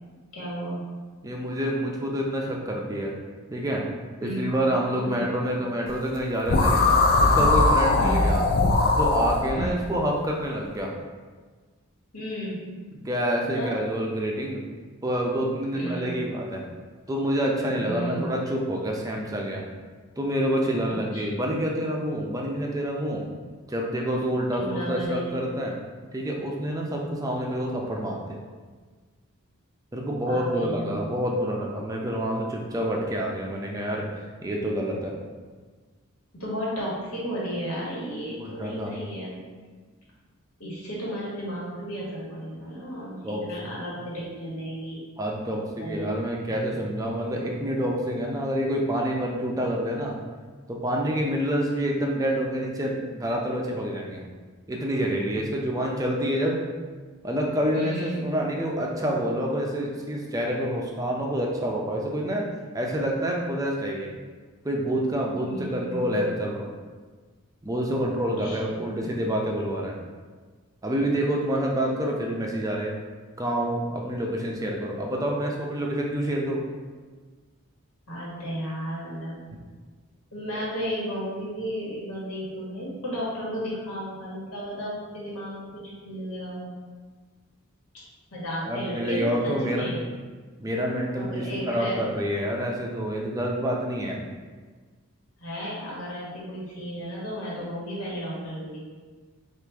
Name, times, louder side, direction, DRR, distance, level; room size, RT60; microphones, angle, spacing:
voice 1, 0.3-0.8 4.2-4.5 5.0-5.3 8.0-8.3 9.5-9.9 12.1-12.6 13.5-13.7 15.7-16.1 17.8-18.3 20.9-21.3 24.6-25.3 30.3-31.1 36.3-39.4 40.6-45.0 45.8-46.3 57.7-58.3 65.4-66.2 68.4-69.1 78.1-79.4 80.3-86.7 88.3-90.0 91.2-92.0 95.4-98.9, equal, 85° left, -6 dB, 1.5 m, -33 dB
voice 2, 1.2-3.1 3.5-3.9 4.2-6.8 7.2-8.4 9.0-10.9 13.0-14.6 15.0-16.7 17.1-19.6 20.2-23.3 23.7-25.7 26.1-28.4 29.9-35.1 38.4-38.9 43.2-43.9 45.2-50.2 50.7-54.2 54.7-56.6 57.2-62.5 62.7-64.1 64.6-66.7 67.6-70.0 70.8-72.9 73.4-76.6 88.7-89.9 90.6-94.3, equal, 15° right, -1 dB, 0.5 m, -27 dB
sound 1, 6.5-9.7, left 3 dB, 40° left, 0.4 m, -20 dB
4.7 x 2.5 x 3.4 m, 1.4 s
head